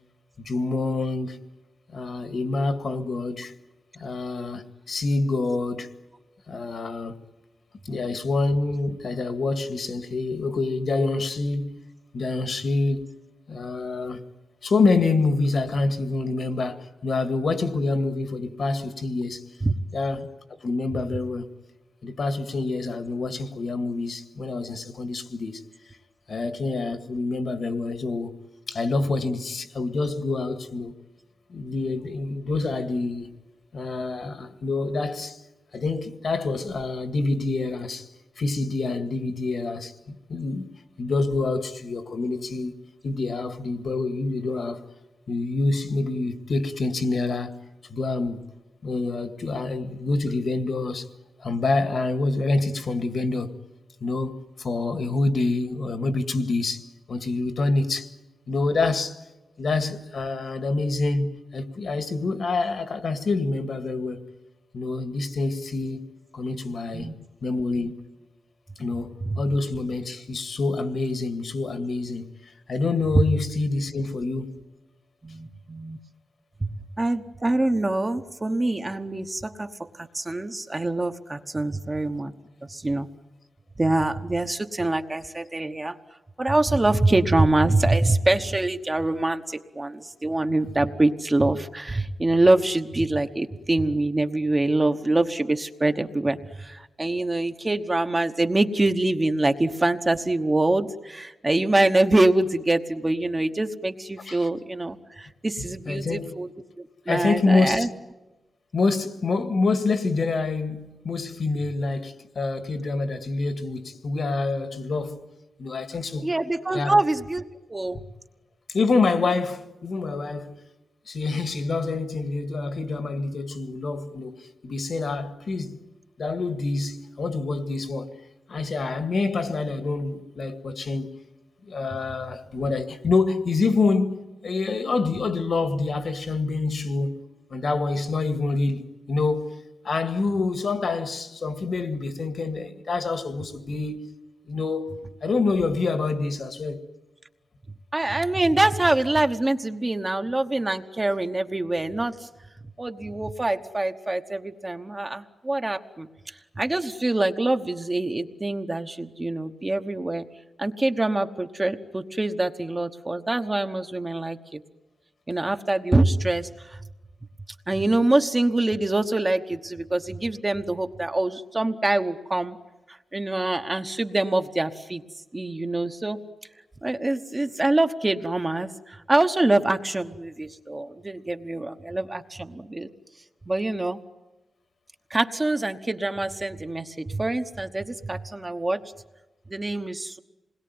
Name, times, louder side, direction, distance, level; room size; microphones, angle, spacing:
voice 1, 0.5-1.4 1.9-3.5 4.0-5.9 6.5-7.2 7.8-11.8 12.1-13.1 13.5-14.3 14.6-19.4 19.9-20.3 20.6-21.5 22.0-25.6 26.3-28.4 28.7-30.9 31.5-33.3 33.7-35.4 35.7-38.1 38.4-40.7 41.0-42.7 43.0-44.9 45.3-47.6 47.9-48.4 48.8-51.1 51.4-53.5 54.0-58.1 58.5-59.2 59.6-64.2 64.7-66.1 66.3-67.1 67.4-68.0 68.8-72.3 72.7-74.6 104.3-104.5 105.9-106.4 107.1-107.9 108.7-115.3 115.6-116.3 116.7-117.0 117.9-118.0 118.7-120.6 121.1-125.8 126.2-128.1 128.5-131.1 131.6-137.2 137.5-144.1 144.5-144.9 145.2-146.9, left 3 dB, 55° left, 1.9 m, -26 dB
voice 2, 75.2-76.0 76.6-76.7 77.0-82.3 82.7-83.1 83.8-86.0 86.4-106.5 106.8-107.9 116.2-117.4 117.7-118.0 147.9-152.3 152.8-160.2 160.6-164.6 165.3-166.8 167.7-172.6 173.1-175.0 175.3-176.2 176.8-182.9 183.5-184.0 185.1-188.8 189.5-190.2, right 2 dB, 20° right, 1.1 m, -25 dB
28.0 x 21.0 x 9.6 m
wide cardioid pair, 150°, 0 cm